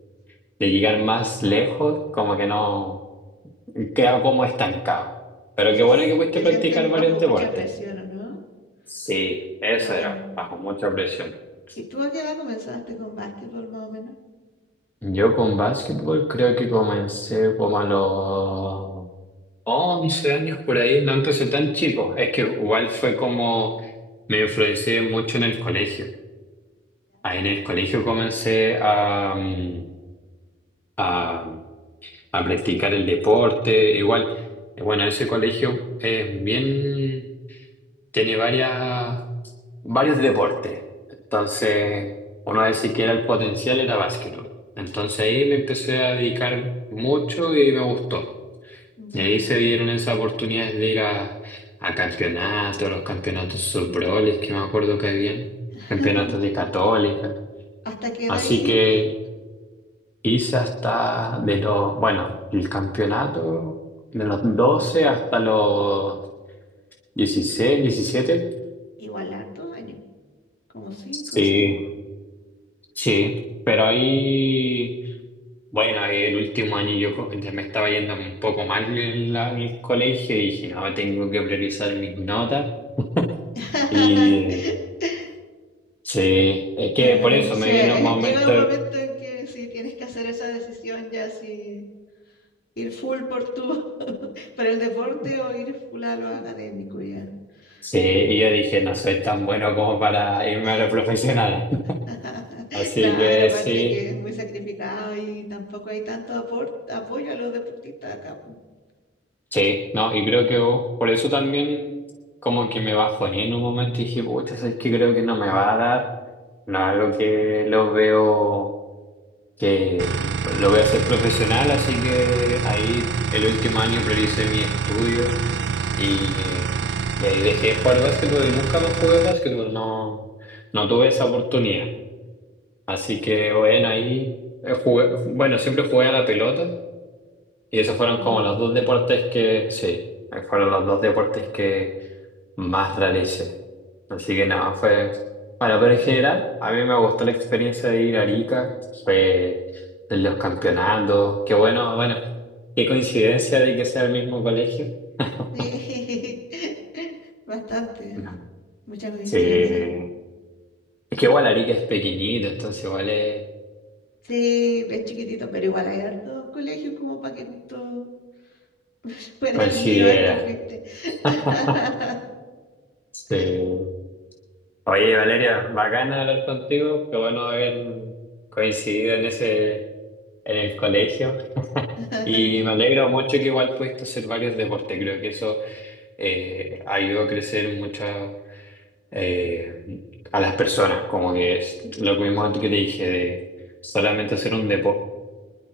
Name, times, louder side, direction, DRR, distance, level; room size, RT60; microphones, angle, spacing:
voice 1, 0.6-3.0 3.7-5.1 5.6-7.7 8.9-11.3 15.0-19.1 19.7-23.9 24.3-26.1 27.2-29.9 31.0-31.6 32.0-34.4 34.8-37.6 38.1-39.2 39.8-40.8 41.3-42.1 42.5-44.5 44.8-48.2 48.7-48.8 49.1-55.5 55.9-57.4 58.3-59.1 60.2-63.7 64.1-66.2 67.2-68.5 71.4-71.8 73.0-73.3 73.7-75.1 75.7-82.6 83.0-83.3 83.9-84.6 86.0-88.7 97.8-101.9 102.7-104.0 109.5-112.0 112.4-116.0 116.7-118.7 119.6-125.6 126.0-126.7 127.2-131.9 132.9-134.3 134.6-136.7 137.7-140.0 140.3-141.9 142.6-143.5 144.1-145.1 145.6-149.8 150.1-152.2 152.8-154.9 155.2-155.7 158.3-158.4 159.3-160.1 161.1-163.4 169.6-170.4 171.2-171.5 173.1-173.9 174.9-178.1 178.5-179.8 180.5-181.9 182.3-188.6 189.1-190.0 190.3-193.4 193.8-194.9, equal, 10° left, 2 dB, 1.1 m, -21 dB
voice 2, 6.3-8.4 9.8-10.2 11.8-14.1 23.5-23.6 49.0-49.3 55.7-56.3 57.8-59.0 69.0-70.0 70.7-71.7 83.6-85.3 87.0-91.8 92.8-97.3 97.6-97.8 100.6-100.8 102.1-108.6 138.1-138.4 155.5-157.1 157.5-158.2 158.9-159.8 164.2-168.1 169.0-170.5 170.8-172.1 173.3-173.5 182.0-182.5, left 1 dB, 55° left, 2 dB, 2.4 m, -28 dB
sound 1, 120.0-129.3, right 5 dB, 65° right, 0.4 m, -25 dB
25.0 x 11.0 x 4.0 m, 1.4 s
head